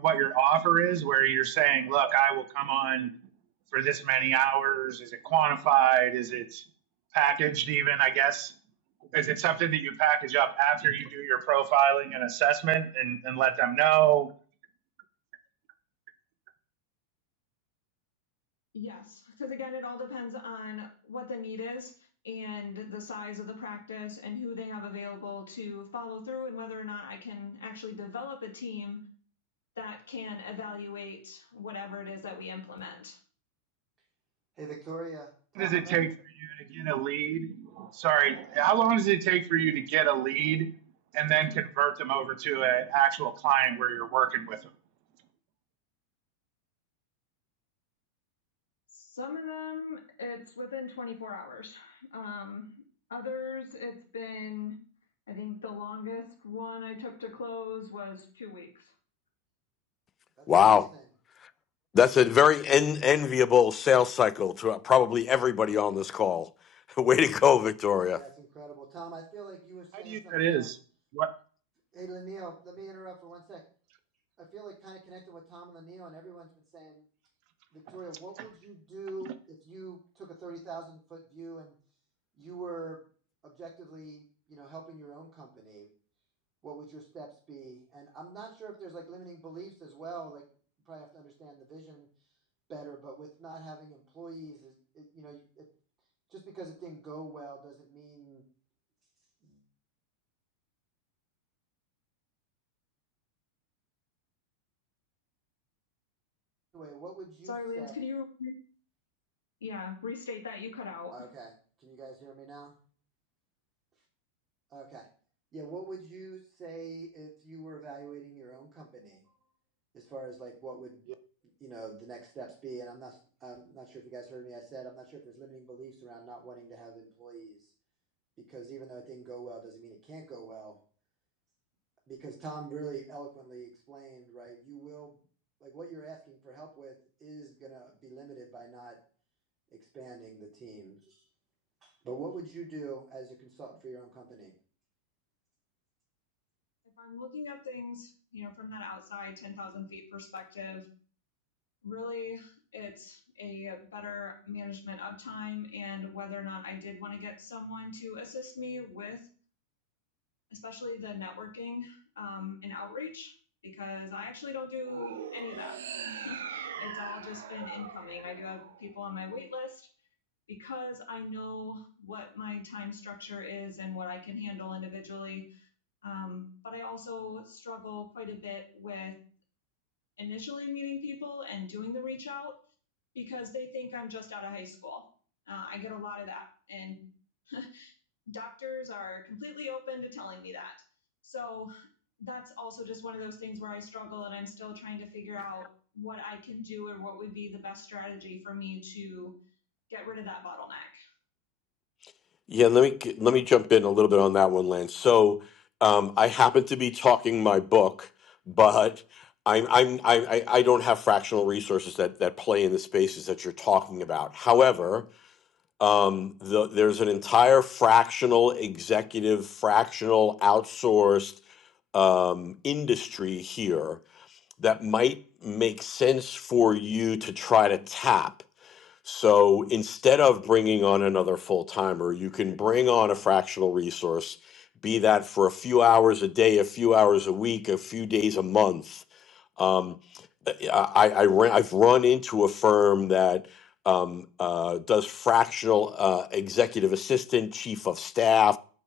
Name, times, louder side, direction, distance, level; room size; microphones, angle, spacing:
voice 1, 0.0-3.1 3.7-6.6 7.1-8.5 9.1-14.3 35.6-36.1 36.4-40.7 41.1-44.6 70.1-70.8 71.1-71.3, right 12 dB, 55° right, 1.0 m, -26 dB
voice 2, 18.7-21.9 22.2-29.0 29.8-33.2 48.9-52.7 53.1-54.8 55.3-58.9 107.4-108.5 109.6-111.3 147.0-150.9 151.8-159.2 160.5-163.3 163.6-165.7 166.1-169.9 170.5-175.7 176.0-179.1 180.2-182.5 183.1-185.0 185.5-187.0 187.5-187.9 188.3-190.7 191.2-191.9 192.2-195.7 195.9-199.3 199.9-201.1, left 5 dB, 80° left, 2.5 m, -39 dB
voice 3, 34.5-36.0 60.4-61.0 68.1-70.7 71.9-73.6 74.4-77.0 77.7-81.7 82.3-83.0 83.4-85.9 86.6-90.4 90.8-92.1 92.7-95.7 96.3-98.4 99.4-99.6 106.7-107.9 111.1-111.5 111.8-112.7 114.7-115.1 115.5-119.2 119.9-121.1 121.6-127.7 128.4-130.8 132.1-135.2 135.6-139.0 139.7-141.3 141.8-144.5, right 4 dB, 30° right, 3.2 m, -45 dB
voice 4, 60.5-60.9 61.9-66.5 67.0-68.2 202.5-205.4 205.8-208.1 208.5-209.0 209.5-215.1 215.8-221.3 221.9-224.0 224.6-228.3 229.1-234.4 234.8-239.0 239.6-240.0 240.5-243.4 243.9-248.6, left 8 dB, 30° left, 0.5 m, -23 dB
sound 1, 164.8-169.2, right 8 dB, 75° right, 0.8 m, -41 dB
8.4 x 5.7 x 5.7 m
hypercardioid pair, 95°, 0 cm